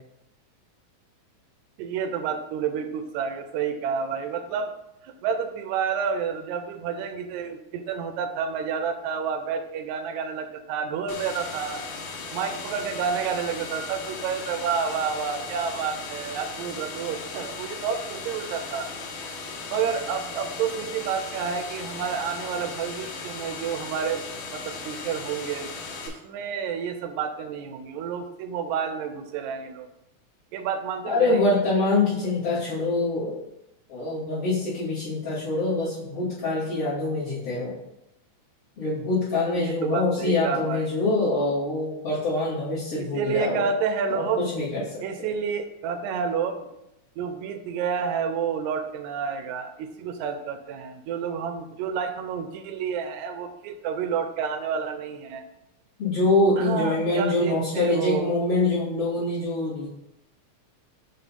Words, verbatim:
ये तो बात तूने बिल्कुल सा- सही कहा भाई। मतलब मैं तो दीवाना हो जाता था। जब भी भजन कीर्तन कीर्तन होता था, मैं जाता था वहाँ बैठ के गाना गाने लगता था, ढोल बजाता था, माइक पकड़ के गाने गाने लगता था। सब कुछ कहते थे वाह वाह वाह क्या बात है, अद्भुत अद्भुत। मुझे बहुत खुशी होता था। मगर अब अब तो दूसरी बात क्या है कि हमारे आने वाले भविष्य में जो हमारे मतलब फ्यूचर होंगे, उसमें ये सब बातें नहीं होंगी। उन लोग सिर्फ मोबाइल में घुसे रहेंगे लोग। ये बात मानते हो कि अरे नहीं? वर्तमान की चिंता छोड़ो, अ, भविष्य की भी चिंता छोड़ो, बस भूतकाल की यादों में जीते रहो। जो भूतकाल में ये जो तो हुआ बात उसी सही कहा यादों में भाई। जो, और वो वर्तमान भविष्य भूल इसीलिए जाओ। कहते हैं और कुछ नहीं कर लोग सकते। इसीलिए कहते हैं लोग, जो बीत गया है वो लौट के ना आएगा। इसी को शायद कहते हैं। जो लोग हम जो लाइफ हम लोग जी लिए हैं वो फिर कभी लौट के आने वाला नहीं है। जो हाँ, इंजॉयमेंट, क्या जो देखते हो। नॉस्टैल्जिक मोमेंट जो हम लोगों ने जो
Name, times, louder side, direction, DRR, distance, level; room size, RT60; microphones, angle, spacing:
voice 1, 1.8-4.7 5.0-11.8 12.3-18.9 19.7-24.3 24.5-25.7 26.1-29.9 30.5-31.4 39.5-40.9 43.0-44.4 45.0-46.7 47.2-55.4 56.6-58.3, right 6 dB, 85° right, 8 dB, 1.9 m, -29 dB
sound 1, 11.1-26.1, left 4 dB, 85° left, 2.5 m, -37 dB
voice 2, 31.0-33.4 33.9-37.7 38.8-43.7 44.1-45.0 56.0-59.9, left 2 dB, 50° left, -14 dB, 3.5 m, -25 dB
7.2 x 3.4 x 4.2 m, 0.85 s
omnidirectional pair, 3.3 m